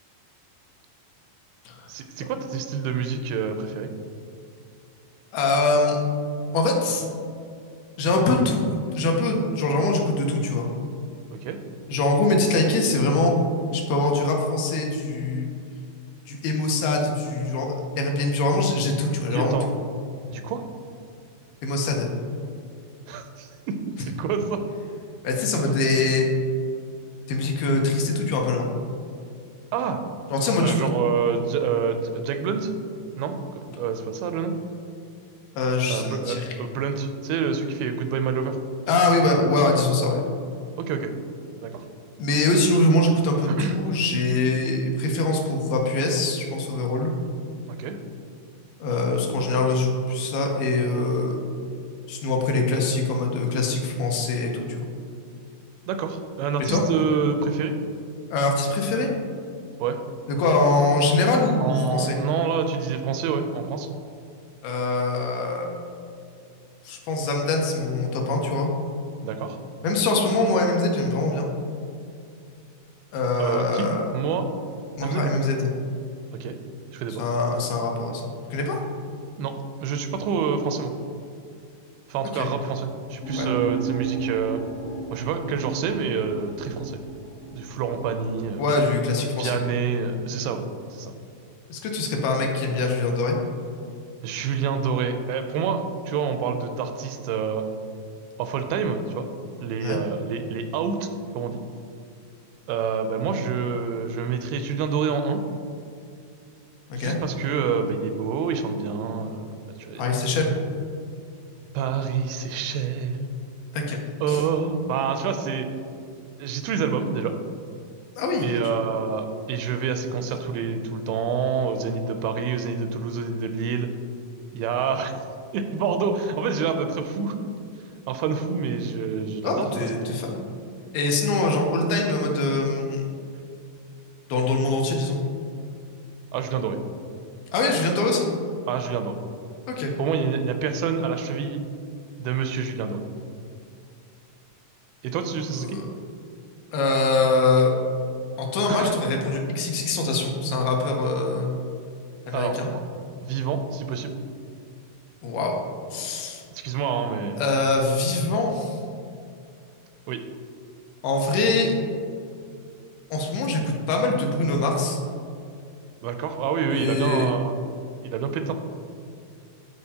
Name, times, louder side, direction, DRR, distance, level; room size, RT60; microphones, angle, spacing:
voice 1, 1.9-3.9 11.3-11.6 19.3-19.7 20.3-20.6 23.1-24.6 29.7-30.0 30.6-32.7 33.2-34.5 35.9-38.6 40.8-41.1 41.6-41.9 43.5-43.8 47.7-48.0 55.9-57.8 59.8-60.0 61.6-63.9 69.2-69.6 73.4-74.4 75.0-75.3 76.4-76.6 76.9-77.2 79.4-79.6 79.8-80.9 82.1-84.6 85.1-87.0 87.5-88.6 89.4-90.6 90.9-91.1 94.2-97.7 98.4-99.3 99.6-101.1 101.3-101.6 102.7-105.4 107.0-109.5 109.8-110.1 111.7-113.3 114.2-115.7 116.4-117.4 118.4-123.9 124.5-125.1 125.5-127.4 128.1-129.7 130.0-130.1 136.3-136.8 138.7-139.2 140.0-141.6 142.2-143.0 145.0-145.8 148.7-149.0 152.3-152.6 153.2-154.2 156.5-157.4 160.1-160.2 166.0-167.6 168.0-168.5, right 6 dB, 90° right, 7 dB, 2.5 m, -27 dB
voice 2, 5.3-6.0 6.5-7.0 8.0-10.7 11.9-13.4 13.7-15.5 16.3-19.6 21.6-22.1 25.2-26.3 27.3-28.6 30.3-30.9 35.6-36.5 38.9-40.3 42.2-47.1 48.8-51.4 52.1-54.9 56.7-56.8 58.3-59.1 60.3-62.2 64.6-65.8 66.8-68.7 69.8-71.5 73.1-74.1 75.0-75.7 77.2-78.2 78.5-78.8 82.3-82.5 83.4-83.5 88.6-89.6 91.7-93.4 99.8-100.0 106.9-107.2 110.0-110.5 113.7-114.0 114.3-114.4 118.2-118.5 129.4-130.5 130.9-133.1 134.3-135.2 137.5-138.3 139.7-139.9 145.5-145.9 146.7-147.7 148.4-151.5 152.3-152.7 155.2-155.6 155.9-156.4 157.4-158.8 161.0-161.7 163.1-165.0 166.7-167.3, left 2 dB, 80° left, 1 dB, 2.7 m, -23 dB
sound 1, 83.2-88.6, right 7 dB, 50° left, 1.2 m, -34 dB
11.5 x 4.3 x 2.8 m, 2.4 s
omnidirectional pair, 4.3 m